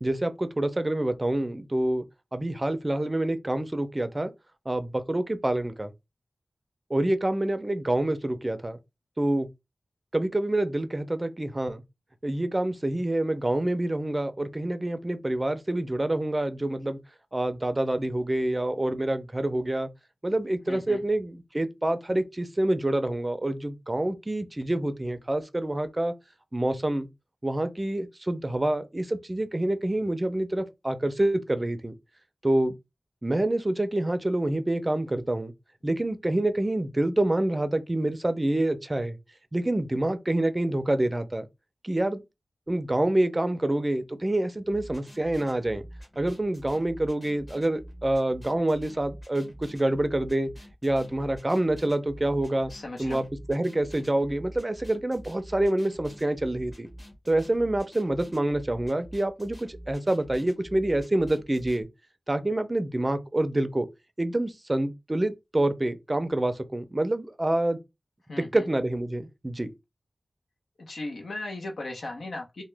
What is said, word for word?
जैसे आपको थोड़ा-सा अगर मैं बताऊँ तो अभी हाल-फिलहाल में मैंने एक काम शुरू किया था अ, बकरों के पालन का। और ये काम मैंने अपने गाँव में शुरू किया था। तो कभी-कभी मेरा दिल कहता था कि हाँ, ये काम सही है, मैं गाँव में भी रहूँगा और कहीं न कहीं अपने परिवार से भी जुड़ा रहूँगा जो मतलब अ, दादा-दादी हो गए या और मेरा घर हो गया। मतलब एक तरह हुँ, से हुँ। अपने खेत-पात हर एक चीज़ से मैं जुड़ा रहूँगा और जो गाँव की चीज़ें होती हैं, ख़ासकर वहाँ का मौसम, वहाँ की शुद्ध हवा, ये सब चीज़ें कहीं न कहीं मुझे अपनी तरफ आकर्षित कर रही थीं। तो मैंने सोचा कि हाँ, चलो वहीं पे ये काम करता हूँ। लेकिन कहीं न कहीं दिल तो मान रहा था कि मेरे साथ ये अच्छा है, लेकिन दिमाग कहीं न कहीं धोखा दे रहा था कि यार तुम गाँव में ये काम करोगे तो कहीं ऐसी तुम्हें समस्याएँ ना आ जाएँ। अगर तुम गाँव में करोगे अगर अ, गाँव वाले साथ अ, कुछ गड़बड़ कर दें या तुम्हारा काम ना चला तो क्या होगा? समझ तुम रहा हूँ। वापस शहर कैसे जाओगे? मतलब ऐसे करके ना बहुत सारे मन में समस्याएँ चल रही थी। तो ऐसे में मैं आपसे मदद माँगना चाहूँगा कि आप मुझे कुछ ऐसा बताइए, कुछ मेरी ऐसी मदद कीजिए ताकि मैं अपने दिमाग और दिल को एकदम संतुलित तौर पे काम करवा सकूँ मतलब अ, हुँ, दिक्कत हुँ। ना रहे मुझे। जी। जी, मैं ये जो परेशानी ना आपकी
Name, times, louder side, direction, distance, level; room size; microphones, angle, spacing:
voice 1, 0.0-2.0 2.3-4.3 4.7-5.9 6.9-8.8 9.2-9.5 10.1-11.8 12.2-17.0 17.3-19.9 20.2-26.1 26.5-27.1 27.4-31.9 32.4-32.7 33.2-35.5 35.8-39.2 39.5-41.5 41.8-42.2 42.7-45.8 46.2-50.5 50.8-52.7 53.0-56.9 57.3-61.9 62.3-63.9 64.2-67.8 68.5-69.7, right 1 dB, 25° right, 0.4 m, -27 dB
voice 2, 20.7-21.0 52.7-53.2 68.3-68.7 70.8-72.6, left 2 dB, 85° left, 0.8 m, -37 dB
Distorted Beat, 44.7-61.8, equal, 25° left, 1.1 m, -46 dB
2.9 x 2.1 x 3.3 m
wide cardioid pair, 90°, 0 cm